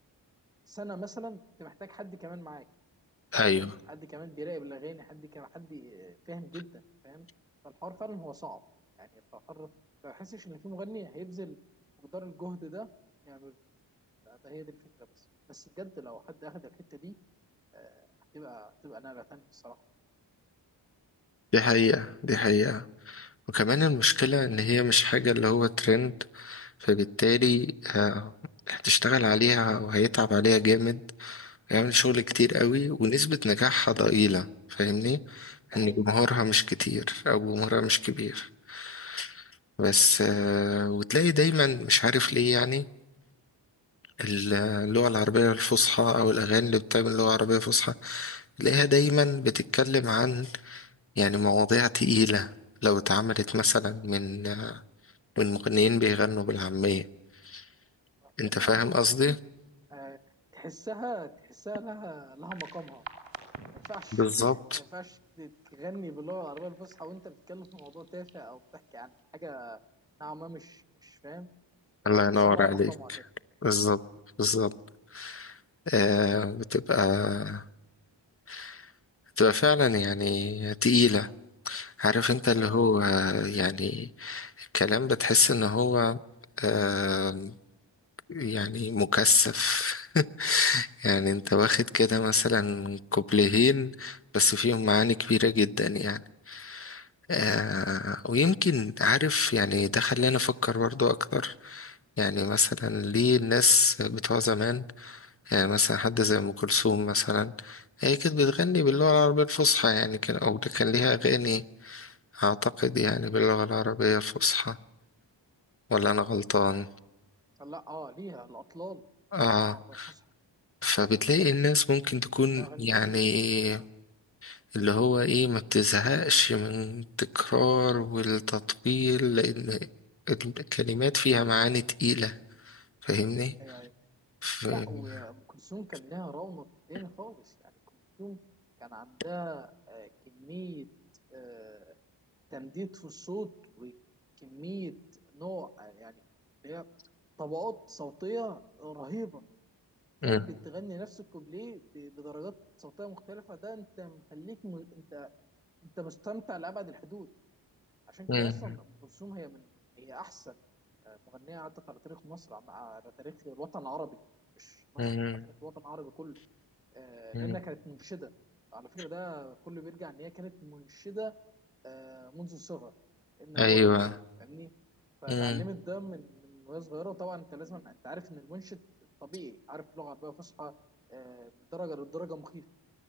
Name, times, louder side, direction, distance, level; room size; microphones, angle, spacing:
voice 1, 0.7-2.6 3.5-7.3 7.6-8.6 9.0-9.7 10.0-11.6 12.0-12.9 13.2-13.5 14.3-17.1 17.7-18.1 18.3-19.8 35.7-36.0 58.2-58.7 59.3-59.4 59.9-60.2 60.5-63.0 63.8-69.8 70.2-71.5 72.1-73.1 82.5-82.9 117.6-119.0 119.6-119.8 120.1-120.2 122.5-123.2 123.8-123.9 133.6-133.9 134.7-137.7 138.2-138.4 138.8-140.9 141.3-141.9 142.5-143.5 143.8-143.9 144.4-144.9 145.3-146.1 146.6-146.8 147.4-149.4 150.2-155.3 155.8-157.3 158.1-159.7 160.0-160.5 161.0-164.2 164.6-165.1 165.6-166.4 166.9-168.3 168.7-171.3 171.8-172.9 173.4-173.9 174.4-174.7 175.2-178.8 179.2-180.7 181.1-182.6, right 1 dB, 10° right, 1.1 m, -43 dB
voice 2, 3.3-3.7 21.5-28.3 28.7-39.4 39.8-42.9 44.2-50.9 51.2-52.5 52.8-54.8 55.4-57.0 57.4-57.6 58.4-59.4 64.2-64.8 72.0-73.2 73.6-74.0 74.4-74.7 75.1-75.6 75.9-77.6 78.5-78.9 79.4-81.3 81.7-86.2 86.6-87.5 88.3-96.2 96.5-114.8 115.9-116.9 119.3-120.1 120.8-123.8 124.4-129.8 130.3-132.3 132.7-133.5 134.4-134.8 150.2-150.4 158.3-158.7 165.0-165.4 167.3-167.6 173.6-174.1 175.3-175.6, left 4 dB, 30° left, 0.8 m, -26 dB
sound 1, 62.3-69.2, right 4 dB, 85° right, 3.0 m, -50 dB
24.0 x 21.5 x 7.3 m
wide cardioid pair, 75°, 44 cm